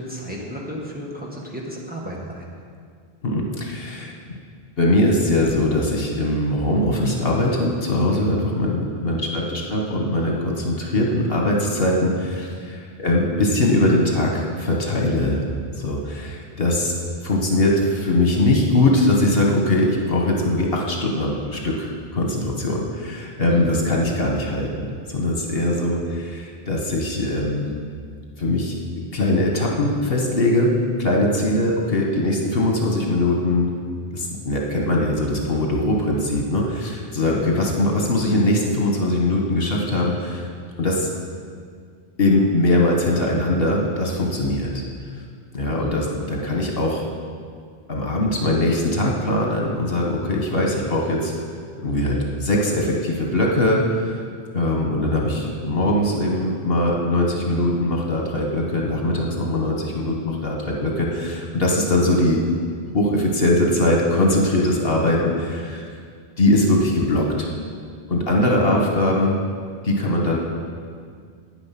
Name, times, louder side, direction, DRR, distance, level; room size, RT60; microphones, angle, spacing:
voice 1, 0.0-2.5 23.5-23.7 45.6-45.9 68.3-68.6, equal, 10° right, -4 dB, 1.8 m, -34 dB
voice 2, 3.2-4.1 4.8-15.5 15.8-16.9 17.2-27.7 28.4-28.8 29.1-30.7 31.0-33.7 34.1-40.5 40.8-41.1 42.2-44.7 45.5-47.0 47.9-51.3 51.8-54.2 54.5-62.4 62.9-65.9 66.4-67.5 68.1-69.4 69.8-70.4, left 1 dB, 65° left, -1 dB, 1.7 m, -21 dB
12.0 x 9.2 x 5.9 m, 2.1 s
omnidirectional pair, 1.1 m